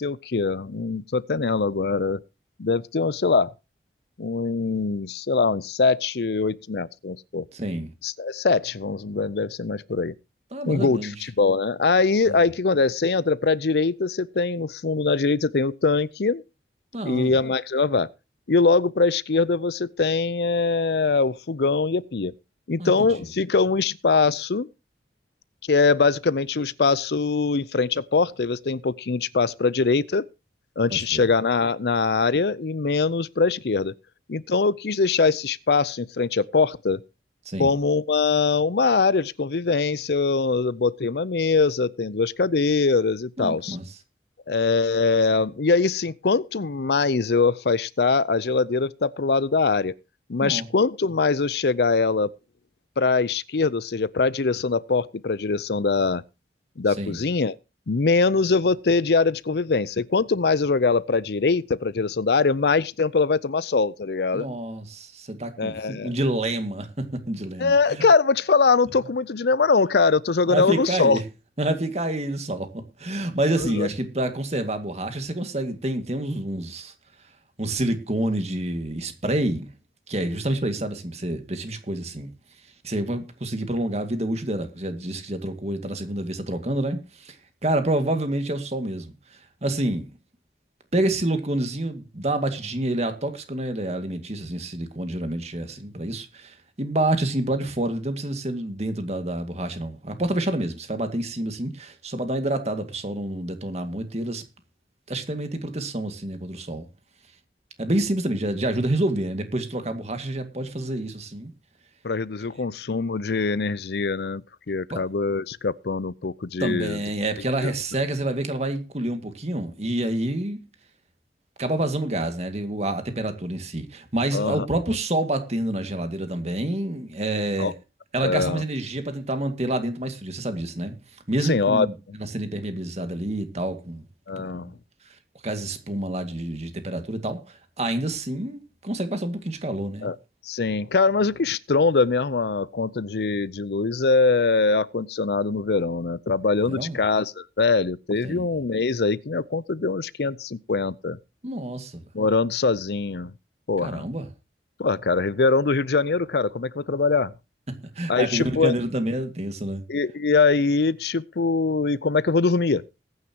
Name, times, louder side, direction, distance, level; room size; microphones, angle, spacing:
voice 1, 0.0-2.2 2.6-3.5 4.2-7.4 8.0-10.1 10.7-16.4 17.1-18.1 18.5-22.3 22.7-24.7 25.7-30.2 30.8-33.9 34.3-37.0 37.6-43.8 44.5-49.9 50.3-52.3 53.0-56.2 56.8-57.6 57.9-64.5 65.6-66.1 67.6-71.2 73.6-73.9 112.0-114.4 114.7-117.0 117.6-117.7 124.3-124.7 127.6-127.7 128.2-128.6 131.4-131.9 134.3-134.7 140.0-140.2 140.5-151.2 152.1-153.3 153.7-154.1 154.8-157.3 158.1-158.7 159.9-162.8, left 4 dB, 65° left, 0.6 m, -22 dB
voice 2, 7.5-7.9 10.5-11.1 16.9-17.3 22.8-22.9 30.9-31.2 37.5-37.8 43.4-43.8 50.4-50.7 57.0-57.2 64.3-68.0 70.5-71.2 71.6-76.9 77.6-79.7 80.1-82.3 82.8-87.4 87.6-90.1 90.9-104.4 105.1-106.9 107.8-111.5 114.9-115.0 116.6-120.6 121.6-127.7 128.1-131.0 131.3-134.0 134.6-134.7 135.4-140.1 146.7-147.0 148.2-148.5 151.4-152.0 153.8-154.3 157.7-159.8, right 1 dB, 40° right, 2.1 m, -28 dB
21.0 x 9.6 x 2.9 m
head